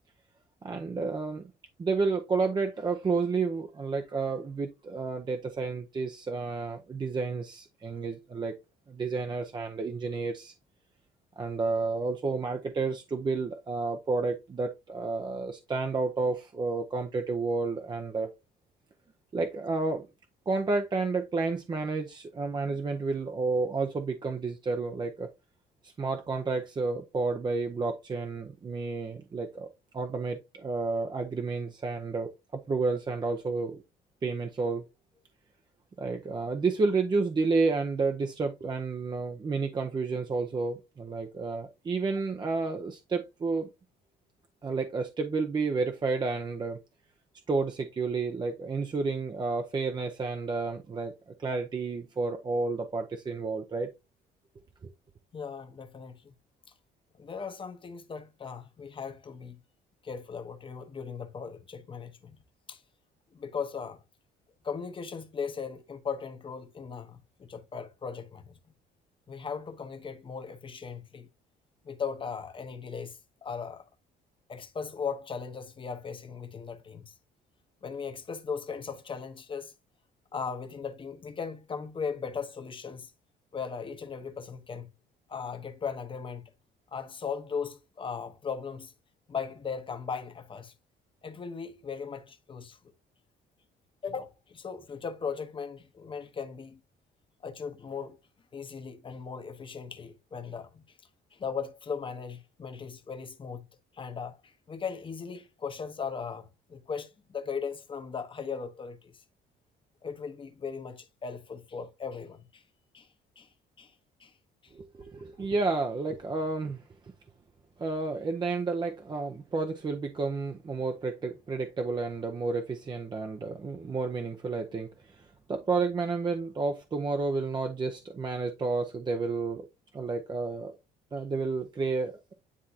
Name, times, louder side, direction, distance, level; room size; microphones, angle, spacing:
voice 1, 0.6-1.5 1.8-8.6 8.9-10.5 11.4-18.3 19.3-20.1 20.5-25.3 25.8-29.7 29.9-33.8 34.2-34.9 36.0-43.7 44.6-46.8 47.5-53.9 114.7-117.1 117.8-129.7 129.9-130.8 131.1-132.3, right 4 dB, 25° right, 0.7 m, -31 dB
voice 2, 55.3-56.3 57.2-59.6 60.0-62.4 62.7-62.8 63.3-64.0 64.6-68.6 69.3-71.3 71.8-73.8 74.5-77.1 77.8-79.7 80.3-83.1 83.5-84.9 85.3-86.4 86.9-88.9 89.3-90.7 91.2-92.9 94.0-96.8 97.4-98.2 98.5-101.0 101.3-103.6 103.9-109.2 110.0-112.6 112.9-113.1 113.4-113.5 113.8-113.9 114.2-114.3 114.6-114.7, left 6 dB, 30° left, 1.0 m, -38 dB
9.8 x 3.7 x 2.8 m
cardioid pair, 140°, 18 cm